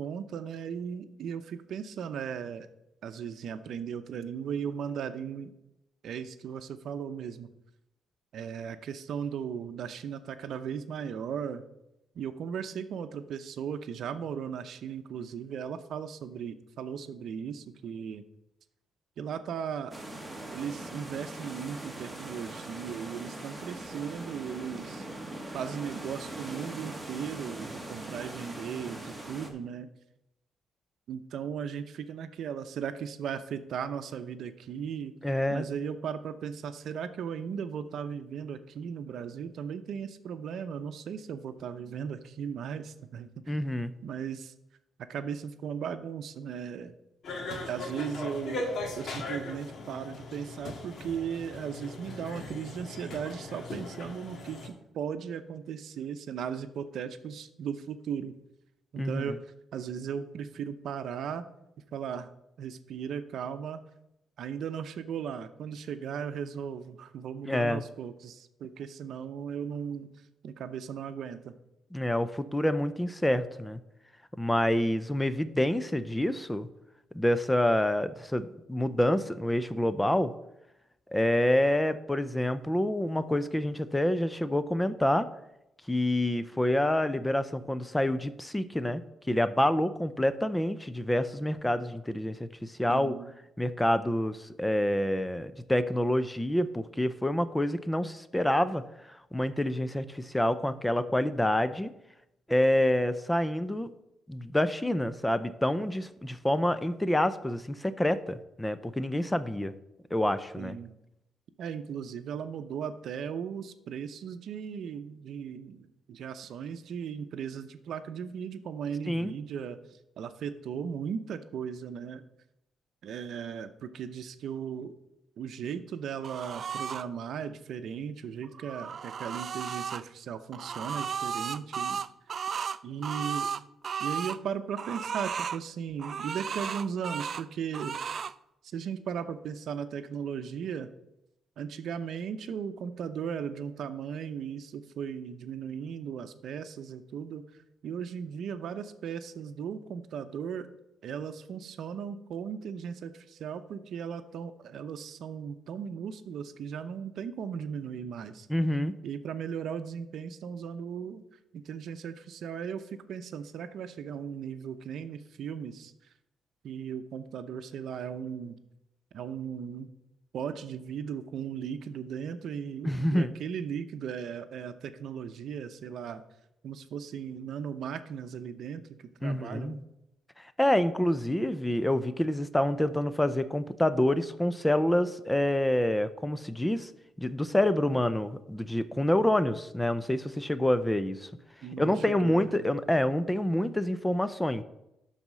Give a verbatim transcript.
conta, né? E, e eu fico pensando, é, às vezes em aprender outra língua e o mandarim é isso que você falou mesmo. É, a questão do, da China está cada vez maior. E eu conversei com outra pessoa que já morou na China, inclusive, ela fala sobre, falou sobre isso, que, que lá tá, eles investem muito em tecnologia e eles estão crescendo, eles fazem negócio com o mundo inteiro, de comprar e vender, de tudo, né? Então a gente fica naquela, será que isso vai afetar a nossa vida aqui? É, Mas aí eu paro para pensar, será que eu ainda vou estar vivendo aqui no Brasil? Também tem esse problema, eu não sei se eu vou estar vivendo aqui mais também. uhum, Mas a cabeça ficou uma bagunça, né? Às vezes eu, eu simplesmente paro de pensar porque às vezes me dá uma crise de ansiedade só pensando no que, que pode acontecer, cenários hipotéticos do futuro. Então, uhum, eu, às vezes eu prefiro parar e falar, respira, calma, ainda não chegou lá. Quando chegar, eu resolvo. Vou mudando aos é, poucos, porque senão eu não, minha cabeça não aguenta. é, o futuro é muito incerto, né? Mas uma evidência disso, dessa, dessa mudança no eixo global, é, por exemplo, uma coisa que a gente até já chegou a comentar, que foi a liberação quando saiu de DeepSeek, né? Que ele abalou completamente diversos mercados de inteligência artificial, mercados é, de tecnologia, porque foi uma coisa que não se esperava uma inteligência artificial com aquela qualidade é, saindo da China, sabe? Tão de, de forma, entre aspas, assim, secreta, né? Porque ninguém sabia, eu acho, né? Sim. É, inclusive ela mudou até os preços de, de, de ações de empresas de placa de vídeo, como a Sim, Nvidia, ela afetou muita coisa, né? É, porque diz que o, o jeito dela programar é diferente, o jeito que, a, que aquela inteligência artificial funciona é diferente. E, e aí eu paro para pensar, tipo assim, e daqui a alguns anos? Porque se a gente parar para pensar na tecnologia, antigamente o computador era de um tamanho e isso foi diminuindo as peças e tudo. E hoje em dia várias peças do computador elas funcionam com inteligência artificial porque ela tão, elas são tão minúsculas que já não tem como diminuir mais. uhum, E para melhorar o desempenho estão usando inteligência artificial. Aí eu fico pensando, será que vai chegar a um nível que nem em filmes e o computador, sei lá, é um, é um pote de vidro com um líquido dentro e, e aquele líquido é, é a tecnologia, sei lá, como se fossem nanomáquinas ali dentro que uhum. trabalham. É, inclusive, eu vi que eles estavam tentando fazer computadores com células, é, como se diz, de- do cérebro humano, do- de- com neurônios, né? Eu não sei se você chegou a ver isso. Eu Não não tenho cheguei a muita, ver. eu, é, eu não tenho muitas informações,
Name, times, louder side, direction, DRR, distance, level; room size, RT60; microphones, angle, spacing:
voice 1, 0.0-2.7 3.0-5.5 6.0-7.5 8.3-11.6 12.1-18.2 19.2-20.0 20.5-25.0 25.5-29.9 31.1-35.1 35.5-43.5 44.0-44.5 45.1-46.9 47.7-48.6 49.0-58.4 58.9-59.4 59.7-61.4 61.9-62.3 62.6-63.8 64.4-70.1 70.4-71.5 92.9-93.3 110.6-110.9 111.6-119.8 120.2-122.2 123.0-124.9 125.4-132.0 132.8-133.5 134.0-138.0 138.7-140.9 141.6-147.4 147.8-150.7 151.0-158.5 159.0-161.2 161.5-165.9 166.6-168.6 169.1-169.9 170.3-176.2 176.6-179.8 191.6-191.9 192.2-192.7, right 7 dB, 70° right, 10 dB, 0.7 m, -37 dB
sound 1, 19.9-29.5, right 1 dB, 10° right, 1.6 m, -41 dB
voice 2, 35.2-35.7 43.5-43.9 59.0-59.4 67.5-67.8 71.9-73.8 74.4-76.7 77.1-80.3 81.1-85.3 85.9-89.0 89.3-93.1 93.6-98.8 99.1-101.9 102.5-103.9 104.3-109.7 110.1-110.7 119.1-119.3 158.5-159.0 172.8-173.3 179.2-179.8 180.6-186.9 187.2-191.3 191.8-194.6, left 1 dB, 10° left, 13 dB, 0.5 m, -27 dB
sound 2, 47.2-54.7, left 2 dB, 60° left, 1.8 m, -39 dB
sound 3, 126.2-127.0 128.4-130.0 130.5-134.4 134.8-135.6 136.0-137.4 137.7-138.3, right 7 dB, 50° right, 0.3 m, -34 dB
12.0 x 4.2 x 6.1 m, 0.86 s
cardioid pair, 110°, 0 cm